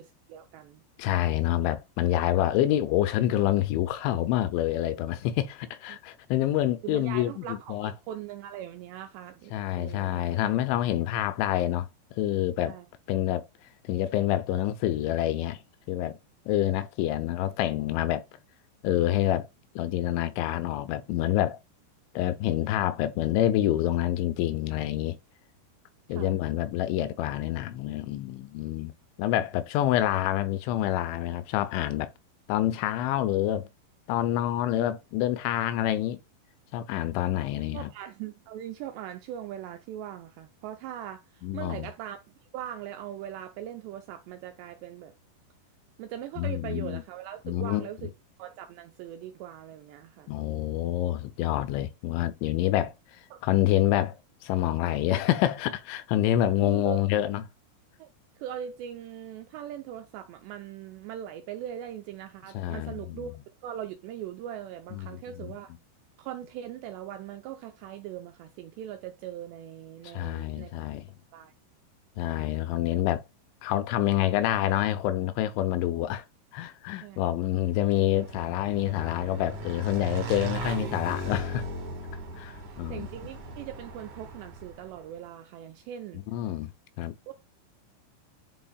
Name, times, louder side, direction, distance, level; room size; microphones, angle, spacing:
voice 1, 0.0-0.8 5.9-6.0 6.8-10.4 12.6-12.9 26.1-26.4 34.7-34.9 37.7-42.2 42.5-45.1 46.0-48.1 48.4-50.3 53.3-53.4 56.6-57.0 58.0-58.1 58.4-63.3 63.6-65.7 66.2-70.7 71.3-71.5 77.0-77.3 82.9-86.2 87.3-87.4, right 11 dB, 80° right, 2.5 m, -40 dB
voice 2, 1.0-7.9 9.5-12.8 13.1-13.4 13.8-15.6 15.9-16.2 16.5-18.2 18.8-19.5 19.8-21.6 22.1-25.2 26.1-28.9 29.2-32.1 32.5-33.7 34.1-36.2 36.7-37.9 41.4-41.9 46.4-47.0 47.5-47.9 50.3-54.2 54.4-57.4 62.5-63.3 64.9-65.5 70.0-71.1 72.2-73.2 73.6-76.2 76.5-81.7 82.4-83.1 86.3-86.7 87.0-87.2, left 13 dB, 80° left, 2.9 m, -27 dB
Motorcycle / Engine, 77.7-85.0, right 2 dB, 50° right, 2.8 m, -38 dB
11.0 x 4.2 x 2.3 m
omnidirectional pair, 5.6 m